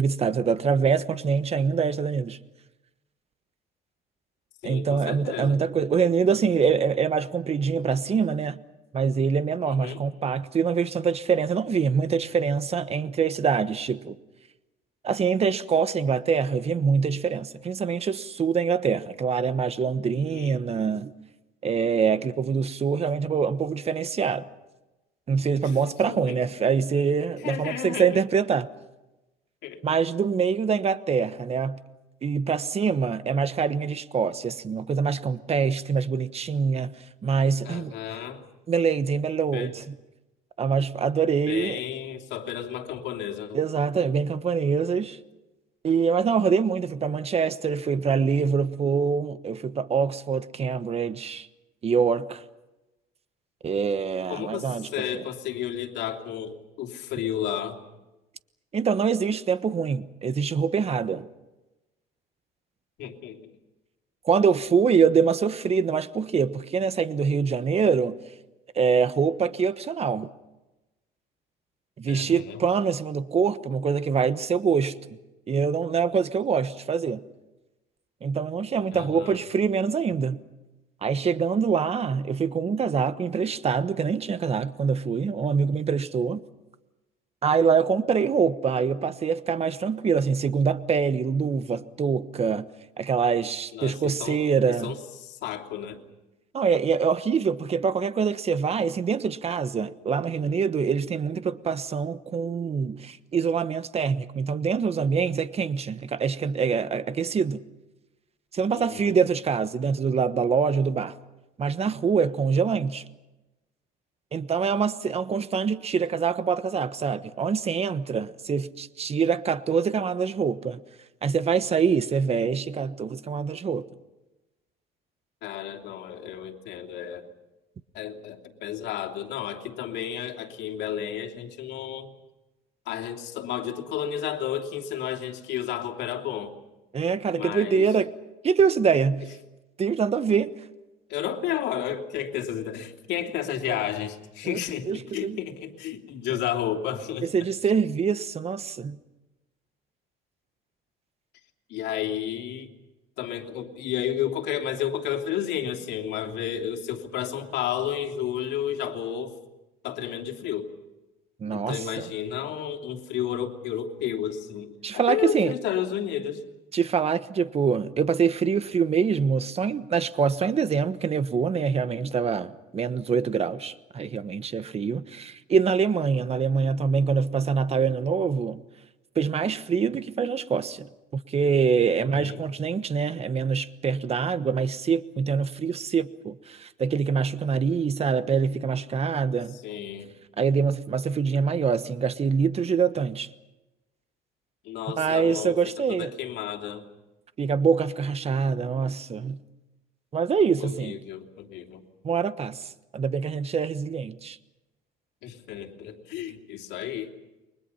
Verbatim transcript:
Estado, você atravessa o continente ainda é Estados Unidos. Sim, com Então é muita, é certeza. muita coisa. O Reino Unido, assim, é, é- é mais compridinho pra cima, né? Mas ele é menor, mais Uhum. compacto, e eu não vejo tanta diferença. Eu não vi muita diferença entre as cidades. Tipo, assim, entre a Escócia e a Inglaterra, eu vi muita diferença. Principalmente o sul da Inglaterra, aquela área mais londrina, é, aquele povo do sul, realmente é um povo, é um povo diferenciado. Não sei se pra bom ou se pra ruim, né? Aí você, da forma que você quiser interpretar. Mas do meio da Inglaterra, né? E pra cima é mais carinha de Escócia, assim, uma coisa mais campestre, mais bonitinha, mais hum, Aham. milady, melody. Bem, Ah, mas adorei, bem, só apenas uma camponesa. exato, bem camponesas. E, mas não, eu rodei muito, eu fui pra Manchester, fui pra Liverpool, eu fui pra Oxford, Cambridge, York. É, Como mas onde que eu você fui? conseguiu lidar com o frio lá? Então, não existe tempo ruim, existe roupa errada. Quando eu fui, eu dei uma sofrida, mas por quê? Porque, né, saindo do Rio de Janeiro, é, roupa aqui é opcional. Vestir Uhum. pano em cima do corpo é uma coisa que vai do seu gosto. E eu não, não é uma coisa que eu gosto de fazer. Então eu não tinha muita roupa de Aham. frio, menos ainda. Aí chegando lá, eu fui com um casaco emprestado, que eu nem tinha casaco quando eu fui, um amigo me emprestou. Aí lá eu comprei roupa, aí eu passei a ficar mais tranquilo, assim, segunda pele, luva, touca, aquelas Nossa, isso é um, isso é um pescoceira. saco, né? Não, é, é horrível, porque para qualquer coisa que você vai, assim, dentro de casa, lá no Reino Unido, eles têm muita preocupação com isolamento térmico. Então, dentro dos ambientes é quente, é, ca- é esquen- é- é aquecido. Você não passa frio Uhum. dentro de casa, dentro do lado da loja ou do bar. Mas na rua é congelante. Então é, uma, é um constante tira casaco, bota casaco, sabe? Onde você entra, você tira quatorze camadas de roupa. Aí você vai sair, você veste quatorze camadas de roupa. Cara, não, eu entendo, é, é, é pesado. Não, aqui também, aqui em Belém, a gente não. A gente, só- maldito colonizador que ensinou a gente que usar roupa era bom. É, cara, que doideira. Mas. Quem teve essa ideia? Tem nada a ver. Europeu, olha, quem é que tem essas ideias? Quem é que tem essas viagens Meu Deus, que doideira. de usar roupa? Esse é de serviço, nossa. E aí também, e aí eu qualquer, mas eu qualquer friozinho assim, uma vez, eu- se eu for para São Paulo em julho, já vou tá tremendo de frio. Então Nossa. imagina um, um frio euro- europeu assim, Te falar que até mesmo nos assim, Estados Unidos. te falar que, tipo, eu passei frio, frio mesmo, só em, na Escócia, só em dezembro, que nevou, né? Realmente tava menos oito graus. Aí realmente é frio. E na Alemanha, na Alemanha também, quando eu fui passar Natal e Ano Novo, fez mais frio do que faz na Escócia. Porque é mais Uhum. continente, né? É menos perto da água, mais seco, então é no frio seco. Daquele que machuca o nariz, sabe? A pele fica machucada. Sim. Aí eu dei uma, uma sofridinha maior, assim, gastei litros de hidratante. Nossa, a Mas eu mão fica toda gostei. queimada. Fica, a boca fica rachada, nossa. Mas é isso, assim. Horrível, horrível. Uma hora passa. Ainda bem que a gente é resiliente. Isso aí.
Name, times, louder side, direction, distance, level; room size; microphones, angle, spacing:
voice 1, 0.0-2.4 4.6-8.6 8.9-14.1 15.0-21.1 21.6-24.4 25.3-28.7 29.8-31.8 32.2-36.9 37.2-38.0 38.7-39.9 40.6-41.8 43.5-45.2 45.8-51.5 51.8-52.4 53.6-55.2 58.7-61.3 64.2-68.2 68.7-70.3 72.0-75.0 75.5-77.2 78.2-80.4 81.0-86.4 87.4-92.7 93.0-95.0 96.5-107.6 108.5-111.1 111.6-113.0 114.3-120.8 121.2-123.8 136.9-138.1 138.4-139.3 139.8-140.5 143.7-143.8 144.4-144.6 144.9-145.4 147.3-149.0 161.4-162.1 164.8-165.5 166.7-178.6 179.1-189.6 190.4-193.3 195.0-196.1 197.4-199.4 200.1-201.0 202.0-204.4, right 6 dB, 35° right, 1.2 m, -25 dB
voice 2, 4.6-5.6 9.7-10.0 20.3-20.5 25.6-26.3 27.4-28.2 29.6-29.8 37.6-38.4 39.5-39.7 41.5-43.6 54.3-57.8 63.0-63.5 72.1-72.6 78.9-79.4 93.7-94.4 94.7-96.0 108.7-109.1 125.4-127.3 127.9-132.1 132.9-136.5 137.3-137.9 141.1-147.3 151.7-152.7 153.2-159.3 159.8-160.7 161.5-166.4 182.0-182.4 189.6-190.1 194.6-195.6 195.9-196.9 200.6-201.8 205.2-207.1, left 10 dB, 80° left, 3.0 m, -32 dB
29.5 x 23.5 x 5.8 m
cardioid pair, 110°, 17 cm